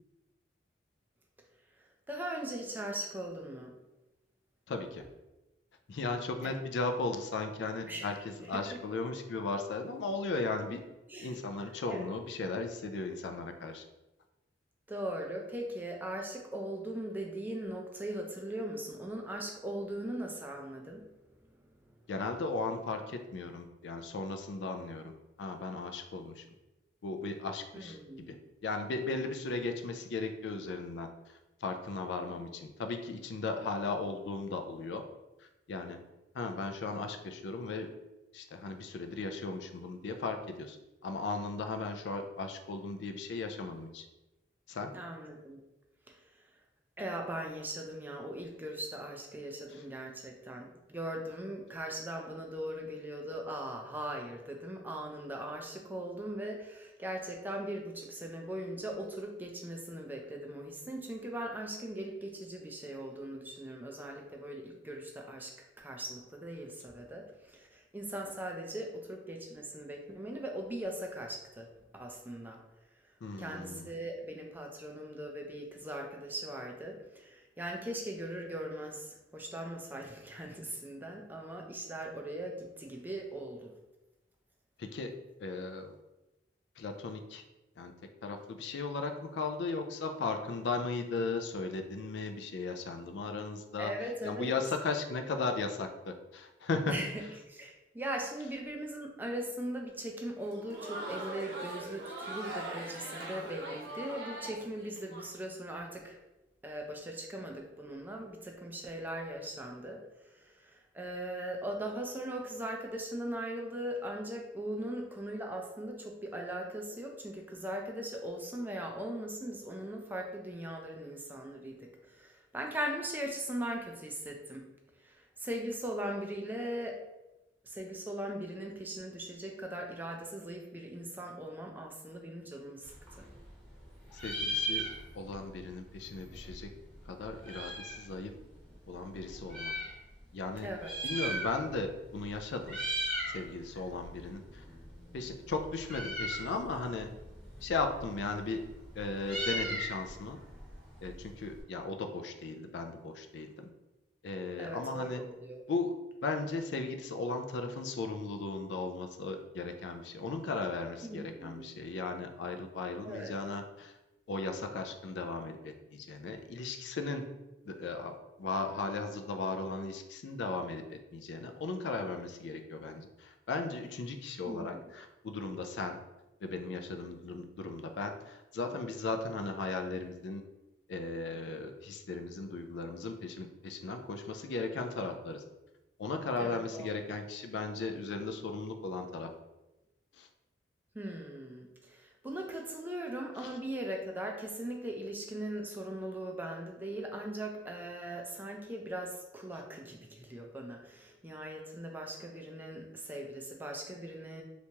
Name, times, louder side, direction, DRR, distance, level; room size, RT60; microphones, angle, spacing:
voice 1, 1.8-3.7 6.4-6.6 7.9-8.8 11.1-12.1 14.9-21.1 21.9-22.0 27.7-28.4 32.4-32.5 44.9-45.6 46.1-46.5 47.0-72.6 73.4-83.7 93.8-94.5 96.9-106.2 106.6-124.7 125.0-127.0 127.6-133.3 140.6-141.0 154.6-155.6 161.0-161.7 163.0-163.3 174.5-174.9 186.4-186.9 190.9-204.4, right 1 dB, 10° right, 1 dB, 0.4 m, -40 dB
voice 2, 4.7-5.0 5.9-10.8 11.2-13.8 22.1-25.1 25.4-26.4 27.0-28.3 28.6-31.1 31.6-35.0 35.7-36.0 36.3-37.9 38.3-40.8 41.0-44.0 44.7-44.9 73.2-73.9 84.8-85.1 85.4-85.9 86.8-87.4 87.8-87.9 88.2-93.9 94.2-96.9 134.2-134.9 135.1-136.7 137.1-138.3 138.9-139.7 140.3-140.7 141.0-142.8 143.3-144.6 145.1-147.1 147.6-148.6 148.9-150.4 151.0-153.7 154.2-155.2 155.7-155.9 156.2-163.9 164.3-167.2 167.6-176.0 176.4-180.4 180.9-185.4 186.0-189.3 190.2-190.3, left 3 dB, 75° left, 6 dB, 0.4 m, -36 dB
Crowd, 100.4-105.3, right 1 dB, 70° right, 0.9 m, -41 dB
Meow, 132.9-133.8 134.1-135.4 135.7-135.8 135.9-138.1 138.7-139.9 140.7-141.9 142.1-142.4 142.6-143.4 143.7-151.6, equal, 5° left, 0.9 m, -37 dB
3.4 x 2.9 x 2.8 m, 0.99 s
head